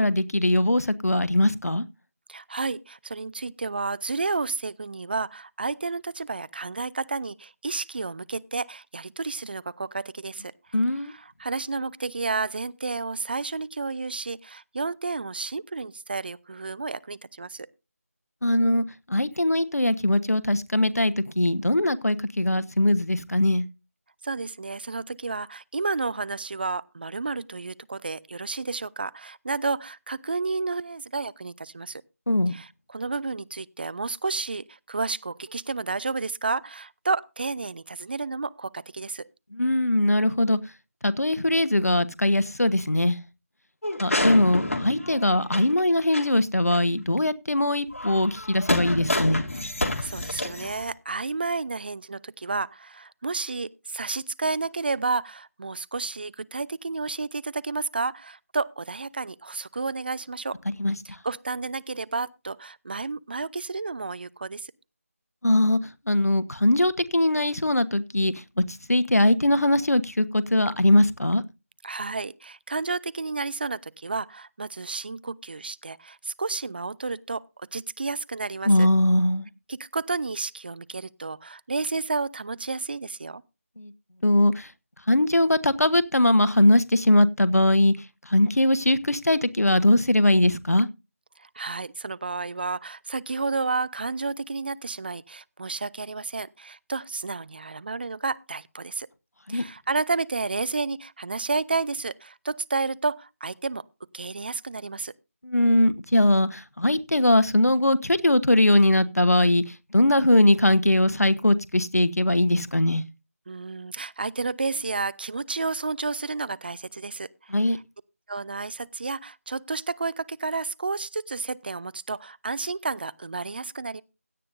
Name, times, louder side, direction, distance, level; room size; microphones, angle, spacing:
voice 1, 0.0-1.8 10.7-11.1 18.4-23.6 32.3-32.5 39.6-40.6 41.0-43.2 44.0-49.4 60.8-60.9 65.4-65.8 66.1-68.6 68.9-71.4 78.7-79.5 83.8-83.9 84.2-84.7 85.1-87.9 88.3-90.9 99.5-99.6 105.4-109.6 109.9-113.0 117.5-117.8, left 1 dB, 85° left, 1.2 m, -21 dB
voice 2, 2.3-17.7 24.2-32.0 32.5-39.3 50.0-60.6 61.0-64.7 71.8-78.9 79.7-83.4 91.4-99.1 99.5-103.8 104.1-105.1 113.5-117.8 118.3-124.0, right 3 dB, 40° right, 0.5 m, -31 dB
sound 1, 43.8-45.8 46.1-46.3 46.7-46.8 47.9-50.9, left 1 dB, 65° left, 2.8 m, -28 dB
16.5 x 11.0 x 2.6 m
figure-of-eight pair, 165°, 8 cm